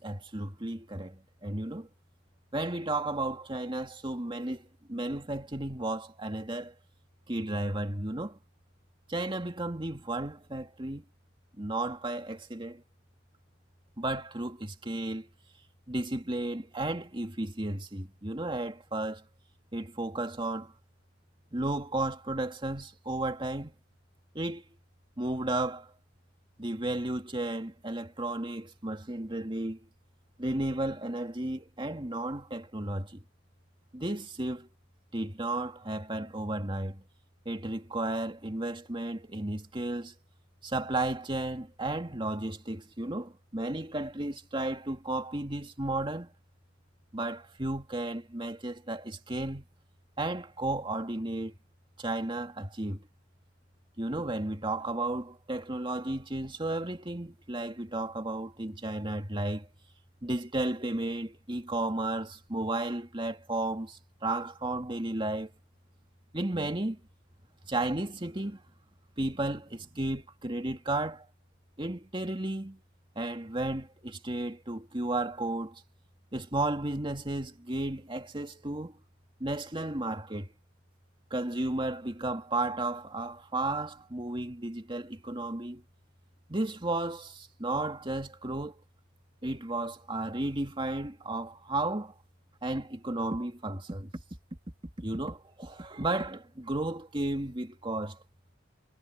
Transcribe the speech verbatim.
Absolutely correct. And you know, when we talk about China, so many manufacturing was another key driver. You know, China became the world factory not by accident but through scale, discipline, and efficiency. You know, at first it focused on low cost productions. Over time, it moved up the value chain, electronics, machinery, renewable energy, and non technology. This shift did not happen overnight. It required investment in skills, supply chain, and logistics. You know, many countries try to copy this model, but few can matches the scale and coordinate China achieved. You know, when we talk about technology change, so everything like we talk about in China, like digital payment, e-commerce, mobile platforms transform daily life. In many Chinese city, people skipped credit card entirely and went straight to QR codes. Small businesses gained access to national market. Consumer become part of a fast moving digital economy. This was not just growth, it was a redefine of how an economy functions, you know. But growth came with cost.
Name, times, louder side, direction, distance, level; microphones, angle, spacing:
voice 1, 0.0-1.9 2.5-6.7 7.3-8.4 9.1-11.0 11.6-12.8 14.0-15.3 15.9-19.2 19.7-20.7 21.5-23.7 24.3-24.6 25.2-25.9 26.6-29.8 30.4-33.2 33.9-34.7 35.1-37.0 37.5-40.1 40.6-46.3 47.1-49.7 50.2-51.5 52.0-53.0 54.0-59.7 60.2-65.5 66.3-67.0 67.7-68.6 69.2-71.3 71.8-72.8 73.2-75.8 76.3-78.9 79.4-80.5 81.3-85.8 86.5-88.8 89.4-92.1 92.6-94.2 95.0-98.2, right 2 dB, 25° right, 2.3 m, -33 dB
head